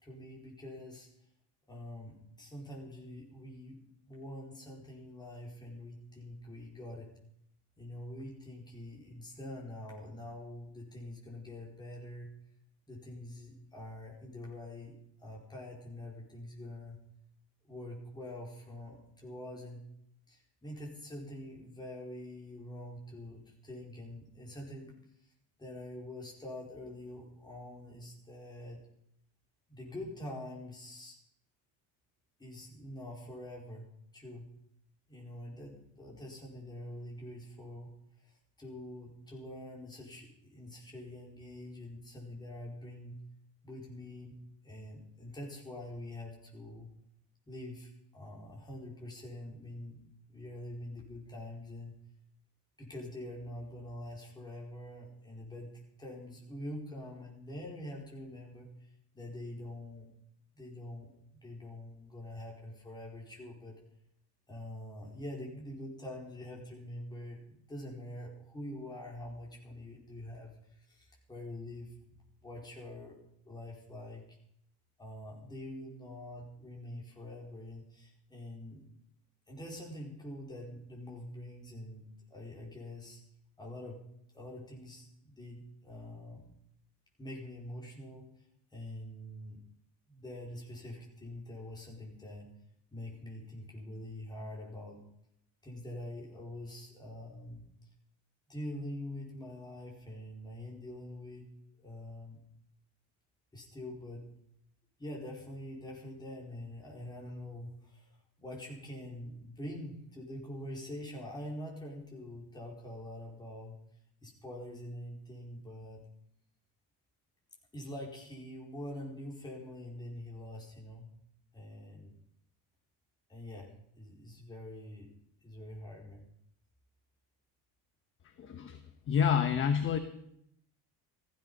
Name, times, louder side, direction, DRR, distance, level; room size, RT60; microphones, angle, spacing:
voice 1, 0.0-1.1 1.7-3.8 4.1-7.1 7.8-12.3 12.9-14.9 15.2-17.0 17.6-19.8 20.3-24.9 25.2-25.3 25.6-28.8 29.7-31.2 32.4-33.9 34.1-34.5 35.1-37.9 38.2-43.2 43.6-44.3 44.6-46.9 47.5-50.0 50.3-51.9 52.8-60.1 60.5-63.8 64.5-72.2 72.4-73.2 73.4-74.4 75.0-78.8 79.5-83.2 83.6-84.0 84.3-86.5 87.2-88.3 88.7-89.6 90.1-92.5 92.9-95.0 95.6-97.6 98.5-101.5 101.8-102.4 103.5-104.2 105.0-113.8 114.2-116.0 117.7-121.1 121.5-122.1 123.3-125.1 125.4-126.3, left 1 dB, 10° left, -2 dB, 4.3 m, -45 dB
voice 2, 128.4-128.8 129.1-130.0, left 7 dB, 35° left, 7 dB, 1.1 m, -28 dB
15.5 x 15.0 x 5.4 m, 0.74 s
cardioid pair, 155°, 38 cm